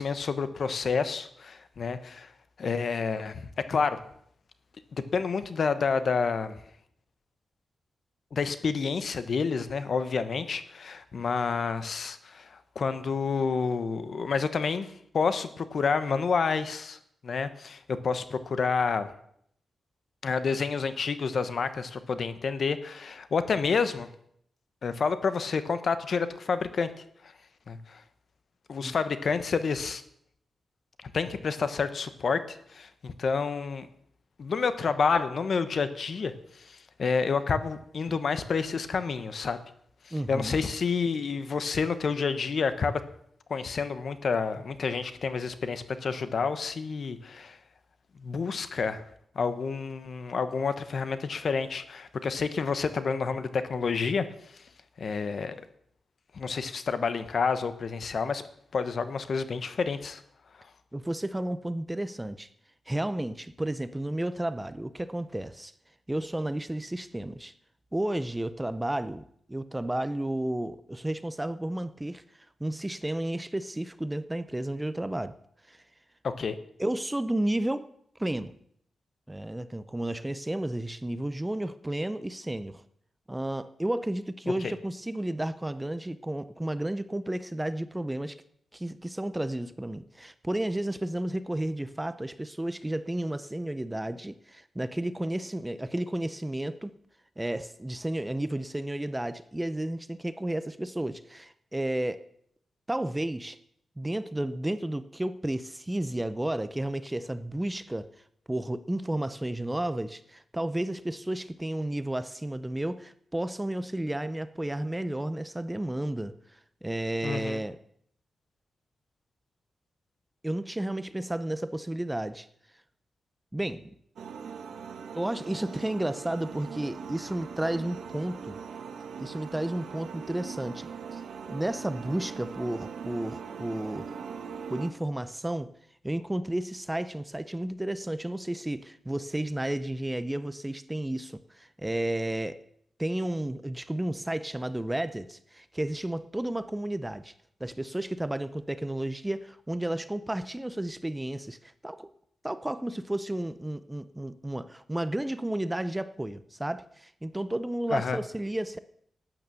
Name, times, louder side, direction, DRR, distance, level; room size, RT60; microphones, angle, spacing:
voice 1, 0.0-2.3 2.6-4.0 5.1-6.5 8.3-14.9 15.1-17.0 17.2-19.1 20.2-24.1 24.8-26.9 27.2-27.3 27.7-28.0 28.7-30.0 31.0-33.9 34.4-39.6 40.1-43.0 43.5-47.6 48.2-49.0 49.3-54.2 55.0-55.6 56.3-58.4 58.7-60.2 76.2-76.5 84.6-84.7 117.2-117.6 157.9-158.2, left 5 dB, 55° left, 12 dB, 1.0 m, -29 dB
voice 2, 40.1-40.6 60.9-62.5 62.9-65.7 66.1-67.5 67.9-69.2 69.5-72.2 72.6-75.4 75.7-75.8 76.8-77.9 78.2-78.5 79.3-82.8 83.3-88.4 88.7-97.0 97.4-102.2 102.9-103.6 104.0-108.1 108.5-117.8 120.4-122.5 123.5-123.9 125.1-128.6 129.2-131.2 131.5-134.1 134.7-135.7 136.0-142.6 143.0-147.3 147.6-152.1 152.4-158.8, right 1 dB, 10° right, 13 dB, 0.5 m, -32 dB
sound 1, 124.2-134.9, right 6 dB, 80° right, 1.3 m, -41 dB
12.5 x 9.3 x 6.9 m, 0.69 s
wide cardioid pair, 135°, 0 cm